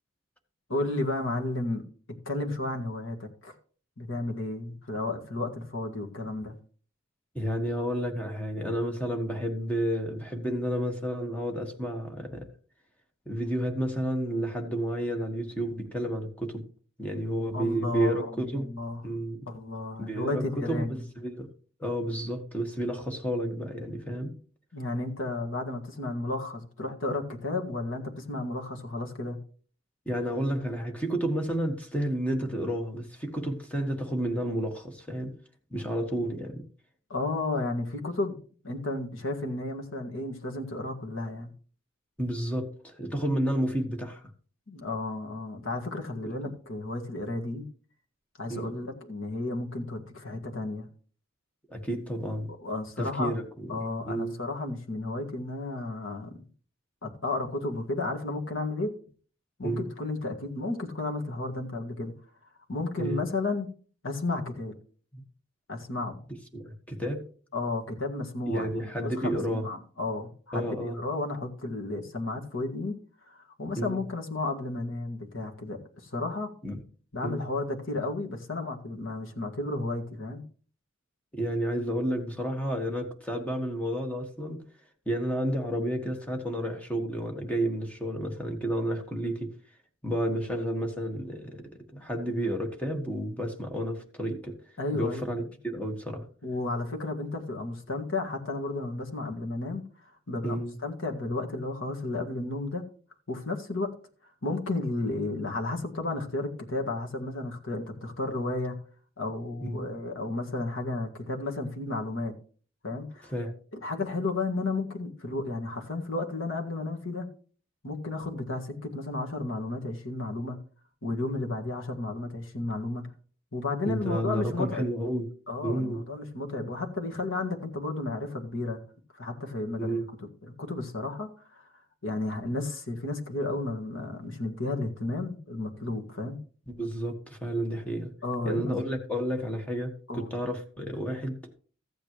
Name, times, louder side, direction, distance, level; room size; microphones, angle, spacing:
voice 1, 0.7-1.8 2.3-3.5 4.0-6.5 17.5-19.0 19.5-21.0 24.7-29.4 37.1-38.4 38.6-41.5 44.7-47.6 48.4-50.9 52.5-53.3 53.7-56.4 57.0-58.9 59.6-62.1 62.7-63.7 64.0-64.7 65.7-66.2 67.5-70.7 71.0-73.0 73.3-76.5 77.1-80.4 94.8-95.4 96.4-99.8 100.3-102.8 103.3-103.9 104.4-108.7 109.2-112.3 112.8-113.3 113.7-117.3 117.8-120.6 121.0-123.0 123.5-124.8 125.5-128.8 129.1-130.0 130.4-131.7 132.0-136.4 138.2-138.7 140.1-140.3, left 2 dB, 75° left, 1.8 m, -33 dB
voice 2, 7.3-12.5 13.3-16.6 17.0-18.7 19.0-19.4 20.0-21.5 21.8-24.3 30.0-35.3 35.7-36.6 42.2-44.2 46.2-46.5 48.5-48.8 51.7-52.5 53.0-53.7 54.0-54.4 59.6-59.9 63.0-63.2 65.1-65.2 66.5-67.2 68.5-69.7 70.5-71.0 73.8-74.0 76.6-76.8 77.2-77.4 81.3-84.6 85.0-89.5 90.0-91.6 91.9-94.6 94.9-96.3 100.4-100.7 109.6-109.9 113.3-113.5 123.9-125.3 125.6-126.0 129.8-130.1 136.7-138.1 138.4-141.4, right 1 dB, 5° left, 1.4 m, -31 dB
14.5 x 8.5 x 3.1 m
head